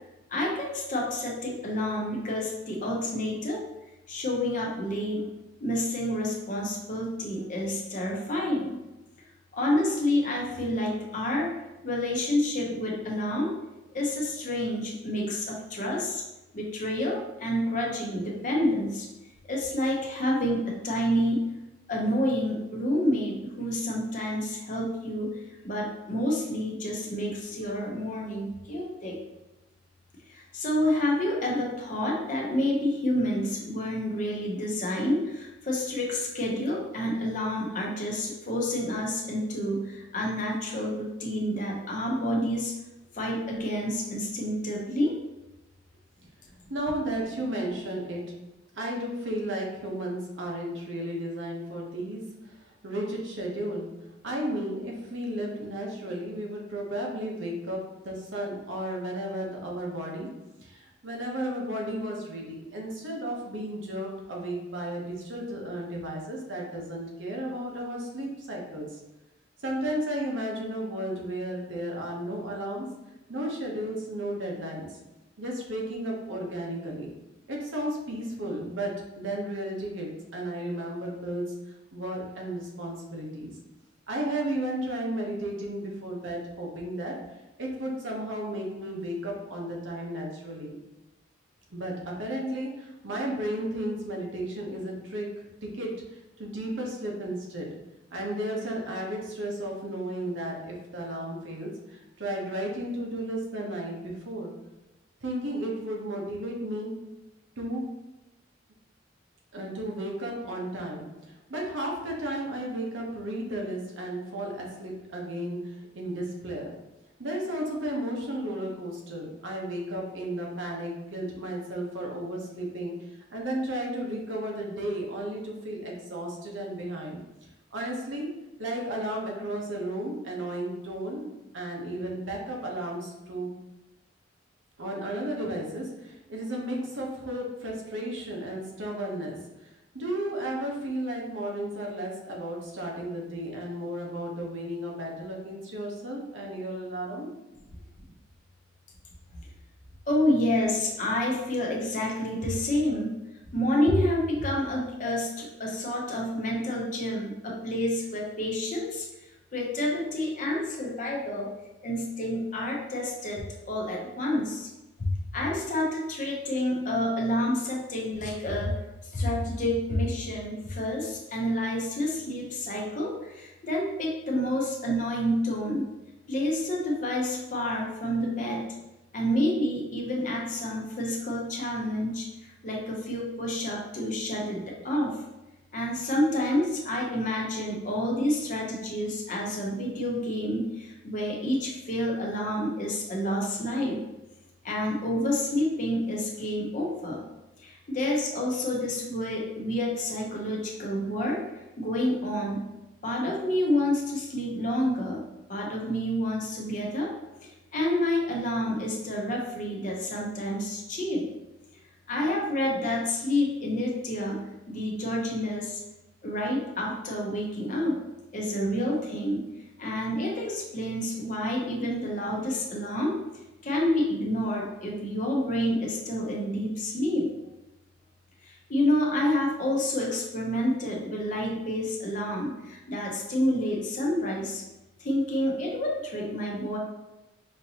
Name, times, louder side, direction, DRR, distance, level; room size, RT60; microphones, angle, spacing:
voice 1, 0.3-3.7 4.1-5.3 5.6-8.8 9.5-13.6 13.9-16.2 16.5-19.1 19.4-21.5 21.9-29.2 30.3-42.7 43.1-45.2 150.1-153.2 153.5-159.1 159.5-161.5 161.8-164.7 165.0-168.8 169.0-175.9 176.3-178.7 179.1-185.2 185.7-194.0 194.6-197.3 197.6-201.4 201.8-202.7 203.0-205.2 205.5-207.1 207.4-211.3 212.1-215.8 216.2-218.0 218.3-219.5 219.8-223.2 223.6-227.3 228.4-234.6 235.0-236.8, left 1 dB, 40° left, -1 dB, 0.7 m, -29 dB
voice 2, 46.7-48.3 48.7-53.9 54.2-60.3 60.6-68.9 69.6-72.9 73.3-75.0 75.4-77.1 77.5-81.5 81.9-83.5 84.1-87.2 87.6-90.8 91.7-97.7 98.1-104.5 105.2-106.9 107.6-107.9 109.5-111.1 111.5-116.7 117.2-122.9 123.3-127.2 127.7-128.3 128.6-133.5 134.8-147.3, right 1 dB, 80° right, -1 dB, 0.9 m, -34 dB
5.1 x 2.7 x 2.8 m, 0.99 s
head